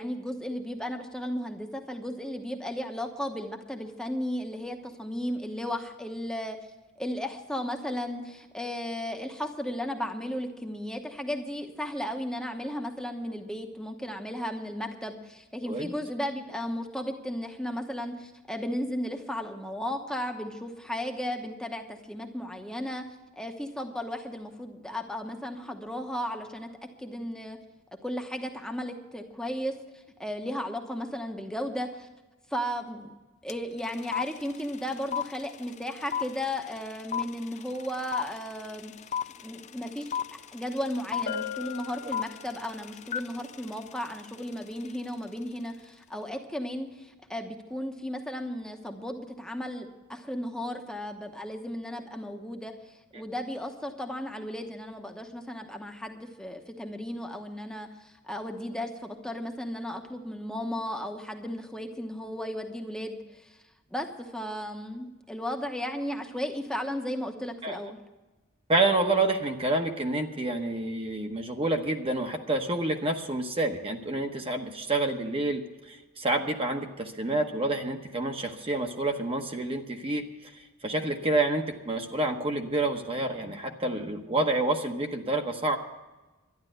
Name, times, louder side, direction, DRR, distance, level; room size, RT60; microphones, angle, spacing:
voice 1, 0.0-6.6 7.0-23.0 23.4-26.7 27.0-27.6 28.0-32.1 32.5-33.1 33.4-38.9 39.3-40.2 40.5-63.6 63.9-68.0, equal, 5° left, 3 dB, 1.0 m, -35 dB
sound 1, 33.5-33.6 33.8-45.0, left 8 dB, 35° left, 0.4 m, -34 dB
Bell, 41.3-42.8, left 7 dB, 60° left, 1.8 m, -37 dB
voice 2, 68.7-80.5 80.8-85.8, right 2 dB, 25° right, 4 dB, 1.0 m, -28 dB
12.0 x 10.5 x 7.8 m, 1.1 s
head